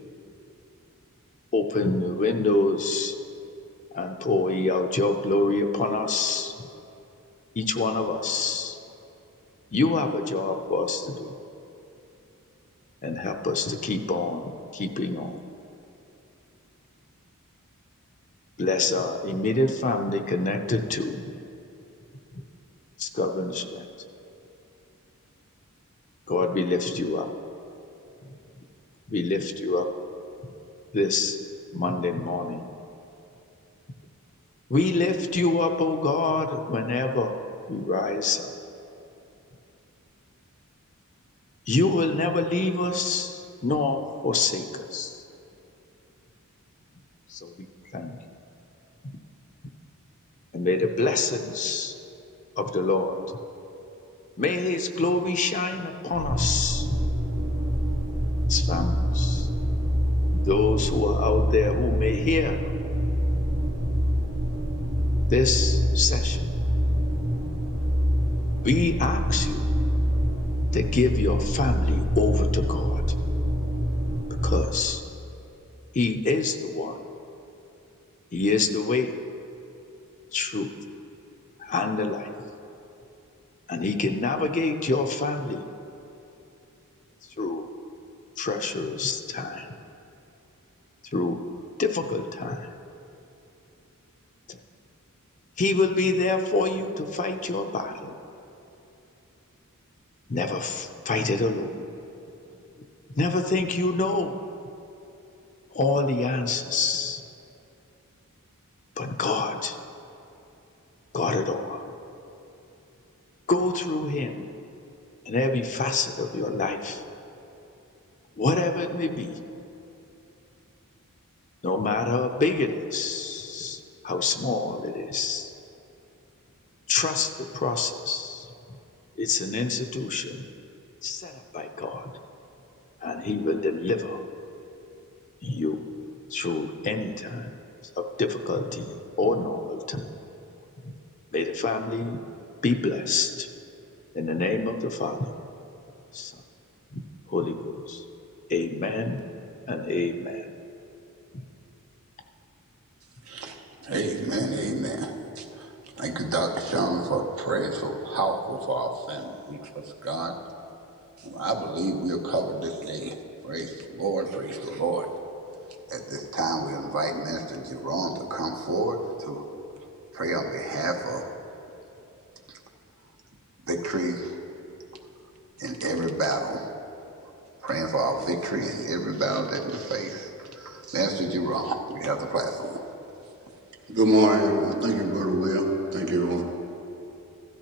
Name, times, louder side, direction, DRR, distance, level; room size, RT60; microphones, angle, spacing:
voice 1, 1.5-3.2 3.9-6.5 7.6-8.8 9.7-11.3 13.0-15.4 18.6-21.3 23.0-23.9 26.3-27.3 29.1-29.9 30.9-31.4 31.7-32.7 34.7-37.4 37.7-38.5 41.7-45.2 47.3-47.7 47.9-48.2 50.5-51.9 52.6-53.2 54.4-57.0 58.5-59.5 60.3-62.7 65.3-66.4 68.6-69.7 70.7-73.2 74.3-75.0 75.9-77.0 78.3-79.1 80.3-80.7 81.6-82.3 83.7-85.6 87.4-87.7 88.4-89.7 91.1-91.4 91.8-92.7 94.5-94.6 95.6-98.1 100.3-101.8 103.2-104.4 105.7-107.2 109.0-109.8 111.1-111.8 113.5-114.5 115.3-117.0 118.4-119.3 121.6-125.5 126.9-128.5 129.2-130.5 131.0-132.1 133.0-134.2 135.4-135.8 136.3-137.5 138.0-140.0 141.3-142.2 142.6-143.5 144.1-145.3 146.1-146.4 146.9-147.0 147.3-148.0 148.5-149.2 149.7-150.5, left 3 dB, 35° left, 5 dB, 0.5 m, -26 dB
sound 1, 56.1-74.6, equal, 90° right, 2.2 m, -25 dB
voice 2, 153.2-160.3 161.2-163.2 163.4-165.1 165.9-169.4 170.1-171.3 172.5-172.6 173.7-174.4 175.6-176.7 177.6-182.8, right 2 dB, 70° right, 2 dB, 0.9 m, -29 dB
voice 3, 183.9-185.6 185.9-186.4, right 1 dB, 55° right, 2 dB, 1.4 m, -22 dB
15.5 x 13.0 x 2.9 m, 2.9 s
head